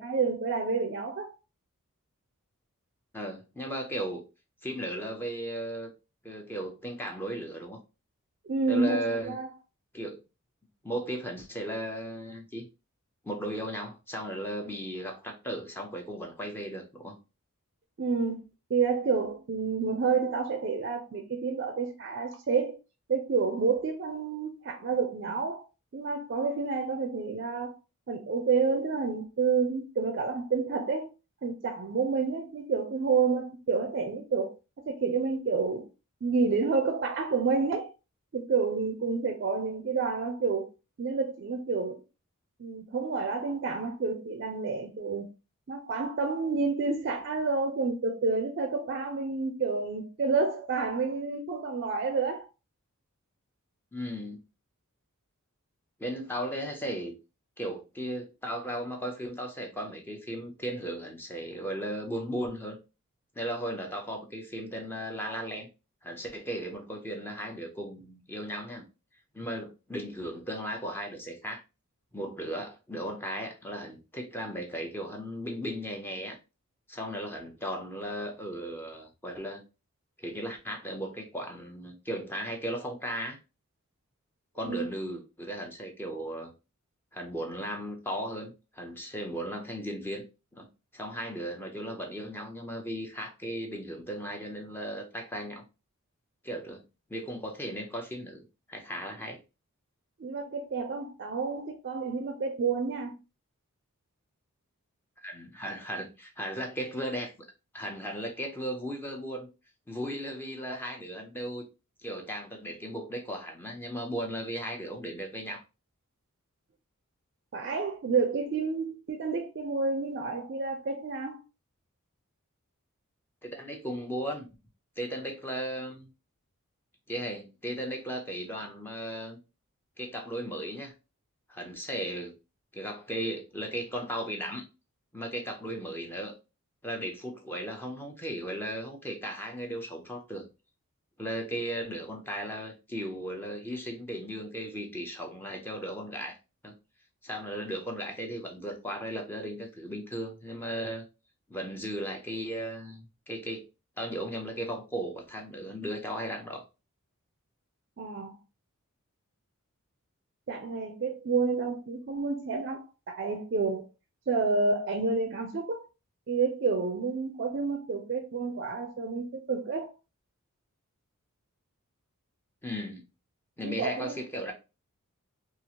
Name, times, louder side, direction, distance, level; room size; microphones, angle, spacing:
voice 1, 0.0-1.3 8.5-9.5 18.0-18.4 18.7-22.8 23.1-25.6 25.9-27.7 28.1-31.1 31.4-34.6 34.8-35.9 36.2-37.9 38.3-40.7 41.0-42.0 42.6-45.3 45.7-52.5 84.6-84.9 100.2-103.1 117.5-121.4 158.0-158.4 160.5-163.8 164.3-165.9 166.3-169.9 173.6-174.2, right 4 dB, 50° right, 0.4 m, -29 dB
voice 2, 3.1-4.2 4.6-5.9 6.2-7.8 8.7-9.4 9.9-10.2 10.8-12.7 13.2-17.2 53.9-54.4 56.0-57.2 57.6-62.8 63.4-65.7 66.0-68.8 69.3-71.6 72.1-76.4 76.9-79.6 80.2-83.4 84.5-86.5 87.1-90.2 90.5-90.7 90.9-95.6 96.4-96.8 97.1-98.4 98.7-99.4 105.2-107.3 107.7-109.5 109.9-111.6 112.0-115.6 123.4-124.5 125.0-126.1 127.1-129.4 130.0-130.9 131.5-132.3 132.7-134.7 135.1-136.3 136.8-140.5 141.2-146.4 146.6-146.7 147.2-151.1 151.5-153.6 154.0-156.6 172.6-173.0 173.6-174.5, equal, 10° left, 0.5 m, -36 dB
2.9 x 2.4 x 2.8 m
head